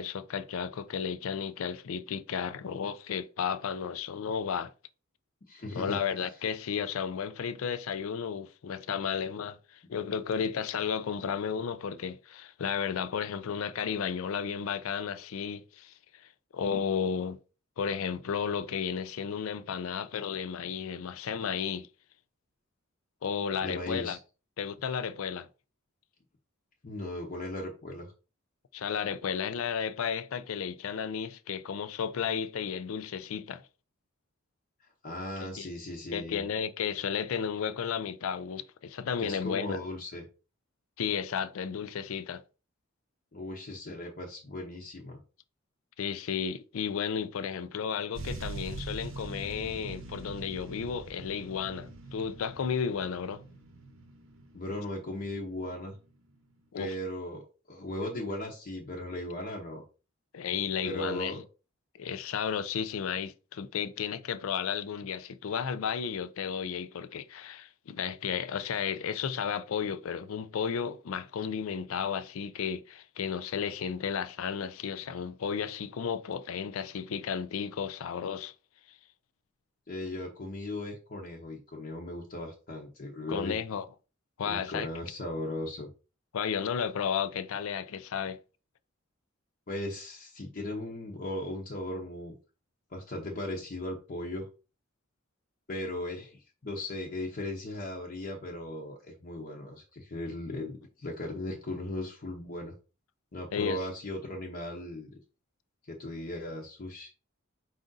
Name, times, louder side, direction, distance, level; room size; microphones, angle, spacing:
voice 1, 0.0-4.7 5.7-17.4 17.8-21.9 23.2-24.2 24.6-25.5 28.7-33.6 35.6-35.7 36.1-39.8 41.0-42.4 46.0-53.4 56.7-56.9 60.3-61.4 62.0-78.5 83.3-83.8 84.4-84.9 86.3-88.4 103.5-103.8, left 7 dB, 80° left, 0.4 m, -33 dB
voice 2, 5.5-6.0 23.6-24.2 26.8-28.1 34.8-36.4 39.2-40.2 43.3-45.2 54.5-56.0 56.8-59.8 60.8-61.4 79.9-83.6 84.5-85.9 89.7-92.4 92.9-94.5 95.7-102.8 103.3-105.2 105.8-107.1, left 1 dB, 45° left, 0.7 m, -37 dB
Cosmic Interference, 48.1-55.7 56.4-56.5, right 3 dB, 70° right, 0.7 m, -43 dB
4.9 x 2.5 x 3.8 m
head